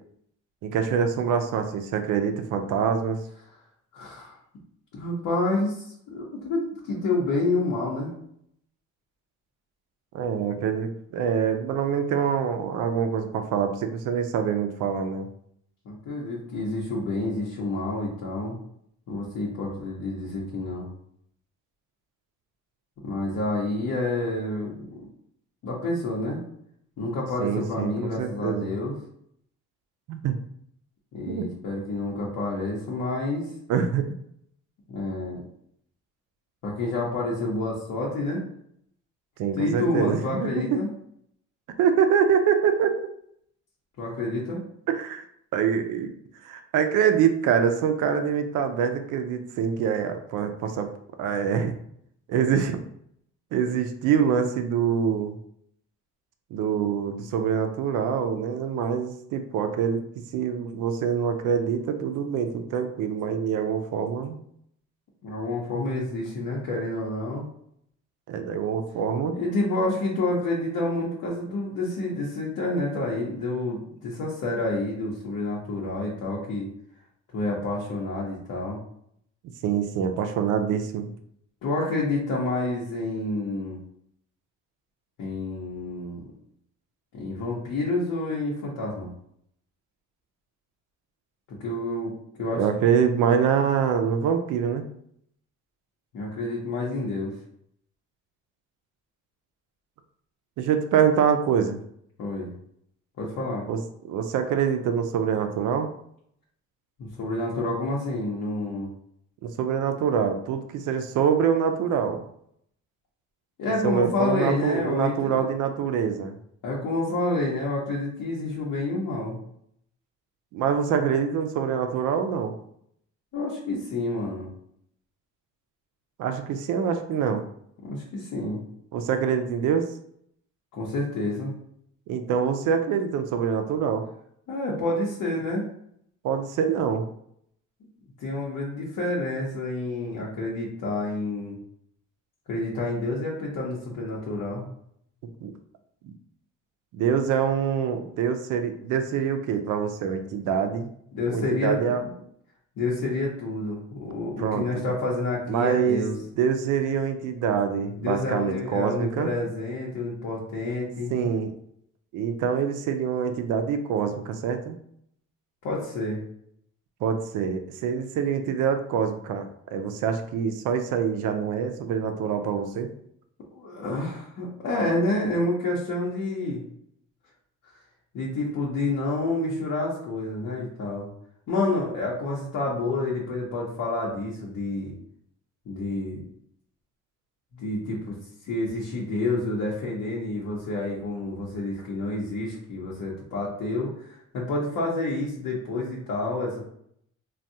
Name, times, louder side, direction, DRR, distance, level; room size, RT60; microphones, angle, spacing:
voice 1, 0.6-3.2 10.1-15.3 27.4-28.7 30.1-30.4 31.3-31.5 33.7-34.0 39.4-40.8 41.8-43.0 44.9-45.2 45.5-46.1 46.4-50.9 51.2-51.7 52.3-52.8 53.5-55.4 56.5-60.1 60.3-64.4 68.3-69.4 79.6-81.1 92.5-94.9 100.6-101.8 103.7-103.8 104.1-105.9 109.4-112.2 113.8-116.4 120.5-122.5 126.2-127.4 128.9-129.9 132.1-134.0 136.2-137.1 145.4-145.5 146.0-146.1 146.9-150.9 151.3-152.0 154.4-154.8 155.5-156.1 156.4-159.3 161.1-161.5 162.1-164.8 167.0-172.9, right 7 dB, 85° right, 7 dB, 0.5 m, -25 dB
voice 2, 3.9-4.4 4.9-8.1 15.8-18.6 19.1-20.9 23.0-25.0 25.6-26.4 27.0-29.0 31.1-33.5 34.9-35.4 36.6-38.4 39.6-40.9 44.0-44.6 65.2-67.5 69.3-76.7 77.3-78.8 81.6-83.8 85.2-86.2 87.1-89.1 91.5-92.1 92.4-92.6 96.1-97.3 102.2-102.5 103.2-103.7 107.0-108.9 113.6-115.4 116.6-119.4 123.3-124.5 127.8-128.6 130.7-131.5 134.5-135.6 137.8-137.9 138.2-141.6 142.5-144.7 151.1-152.1 152.8-156.1 158.0-161.3 165.6-166.2 173.5-176.6 178.1-181.1 181.5-184.9 185.7-186.2 187.5-188.2 188.4-196.7, left 2 dB, 80° left, -5 dB, 0.9 m, -29 dB
3.4 x 2.3 x 2.7 m, 0.69 s
cardioid pair, 90°, 30 cm